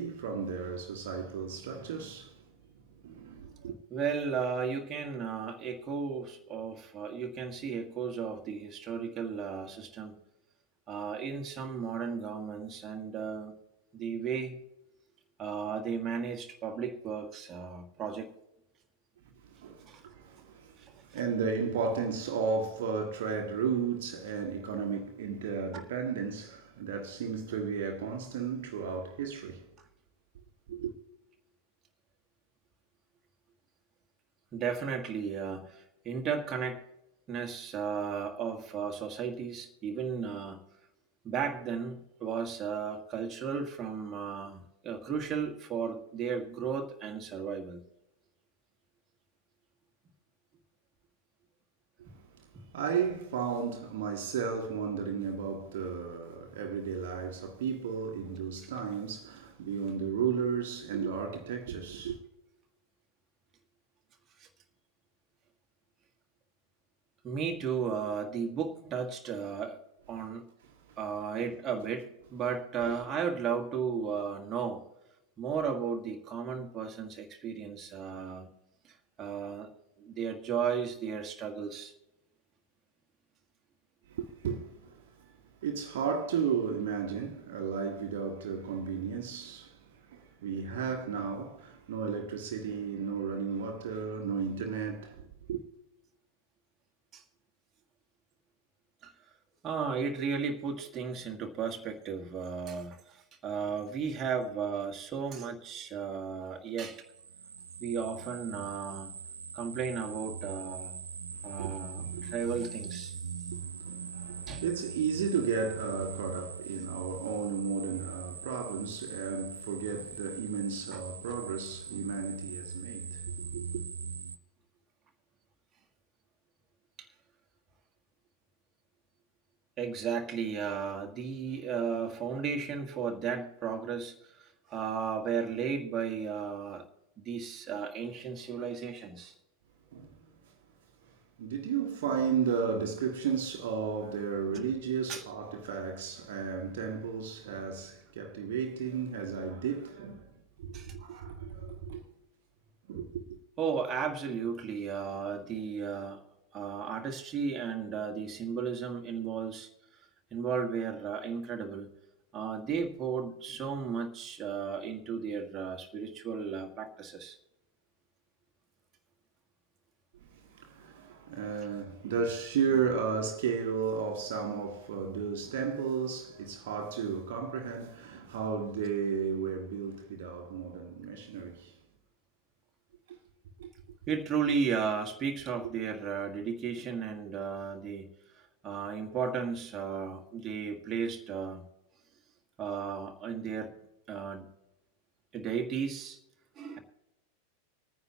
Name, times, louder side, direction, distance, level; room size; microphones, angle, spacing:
voice 1, 0.0-2.4 3.0-3.7 19.4-29.7 30.7-30.9 52.0-52.5 52.7-62.2 70.9-71.0 71.4-71.5 72.8-72.9 84.1-85.3 85.6-89.8 90.1-95.6 111.6-111.7 112.0-112.3 113.5-123.8 139.9-140.1 141.4-150.3 150.6-152.0 152.9-153.3 170.3-181.8 183.1-183.2 183.6-183.7, right 6 dB, 55° right, 1.4 m, -34 dB
voice 2, 3.9-10.1 10.9-13.5 13.9-14.6 15.4-18.3 19.9-20.0 20.8-21.2 25.7-25.8 34.5-36.8 37.3-40.6 41.2-47.8 64.4-64.5 67.2-69.8 70.1-70.4 71.0-74.8 75.4-78.5 79.2-79.7 80.0-81.9 97.1-97.2 99.0-99.1 99.6-107.0 107.8-109.1 109.5-111.0 111.4-113.1 114.5-114.6 120.9-121.0 127.0-127.1 129.8-136.8 137.2-139.3 145.1-145.2 150.7-150.9 153.6-156.2 156.5-159.7 160.3-161.9 162.3-167.4 184.1-188.1 188.6-191.6 192.6-193.7 194.1-194.5 195.3-196.2 196.6-196.8, right 6 dB, 25° right, 1.7 m, -34 dB
sound 1, 107.0-124.4, right 6 dB, 70° right, 0.5 m, -41 dB
26.0 x 9.6 x 2.9 m
figure-of-eight pair, 90°, 0 cm